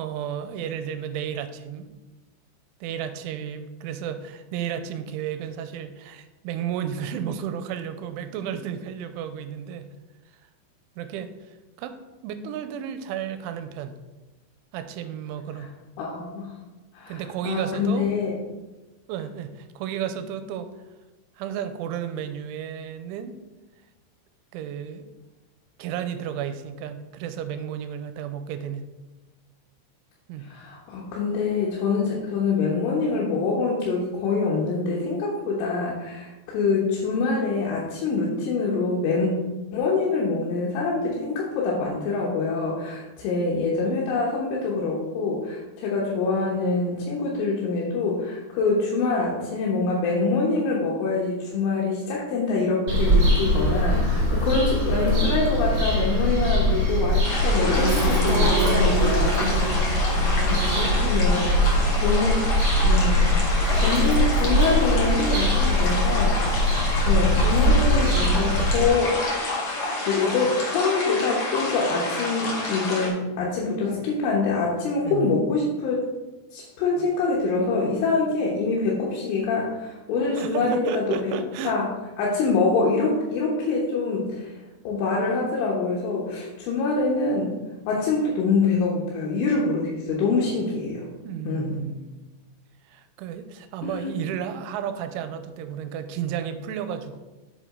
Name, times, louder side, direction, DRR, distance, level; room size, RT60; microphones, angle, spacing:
voice 1, 0.0-1.9 2.8-9.9 11.0-11.3 11.8-12.0 12.2-14.0 14.7-15.7 17.1-18.1 19.1-20.7 21.4-23.4 24.5-25.1 25.8-28.8 30.3-30.5 58.3-59.1 75.0-75.4 80.3-81.8 91.2-92.2 92.9-97.2, right 8 dB, 85° right, 10 dB, 3.0 m, -32 dB
voice 2, 16.0-16.6 16.9-18.4 30.4-39.3 39.7-59.6 60.1-62.5 62.8-66.4 67.1-69.2 70.1-76.1 76.5-81.3 81.7-81.9 82.2-84.5 84.9-87.6 87.9-91.1 91.5-91.8 93.8-94.2, left 3 dB, 85° left, -4 dB, 3.6 m, -25 dB
Bird vocalization bird call bird song, 52.9-68.9, left 1 dB, 35° right, 2.0 m, -21 dB
sound 1, 57.2-73.1, left 2 dB, 65° left, 1.4 m, -29 dB
8.4 x 7.0 x 3.7 m, 1.1 s
omnidirectional pair, 5.5 m